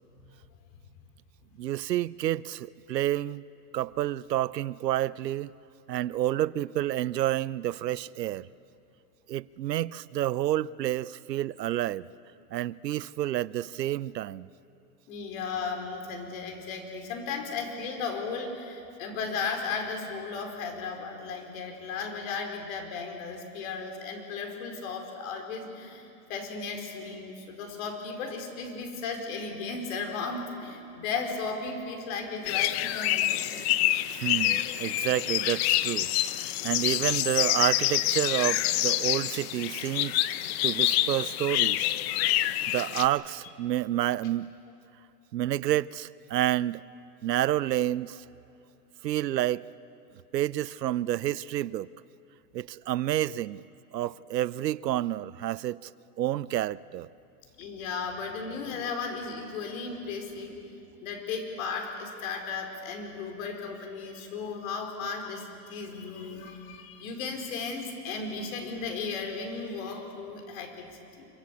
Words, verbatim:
You see kids playing, couple talking quietly, and older people enjoying the fresh air. It makes the whole place feel alive and peaceful at the same time. Yeah, um, exa- exactly. Sometimes I feel the old uh, bazaars are the soul of Hyderabad, like that. Lal Bazaar with the bangles, pearls, and colorful shops always fascinates me. So the shopkeepers speak with such elegance and warmth that shopping feels like a joyful conversation. Hmm, exactly, that's true. And even the architecture of the old city seems to whisper stories. The arcs, mi- ma- minarets, and narrow lanes feel like pages from the history book. It's amazing of every corner has its own character. Yeah, but the new Hyderabad is equally impressive. The tech parks, startups, and global companies show how fast the city is growing. You can sense ambition in the air when you walk through high tech city.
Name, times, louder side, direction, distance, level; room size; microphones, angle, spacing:
voice 1, 1.6-3.4 3.7-5.5 5.9-8.4 9.3-12.0 12.5-14.5 34.2-36.1 36.3-40.2 40.6-42.0 42.7-44.5 45.3-46.8 47.2-48.2 49.0-49.6 50.3-51.9 52.5-53.6 53.9-55.9 56.2-57.1, right 13 dB, 90° right, 0.7 m, -29 dB
voice 2, 15.1-33.7 36.4-36.6 57.6-60.6 61.0-71.3, left 4 dB, 55° left, 4.9 m, -35 dB
sound 1, 32.5-43.1, left 15 dB, 40° left, 0.9 m, -27 dB
25.5 x 24.5 x 8.5 m
hypercardioid pair, 130°, 48 cm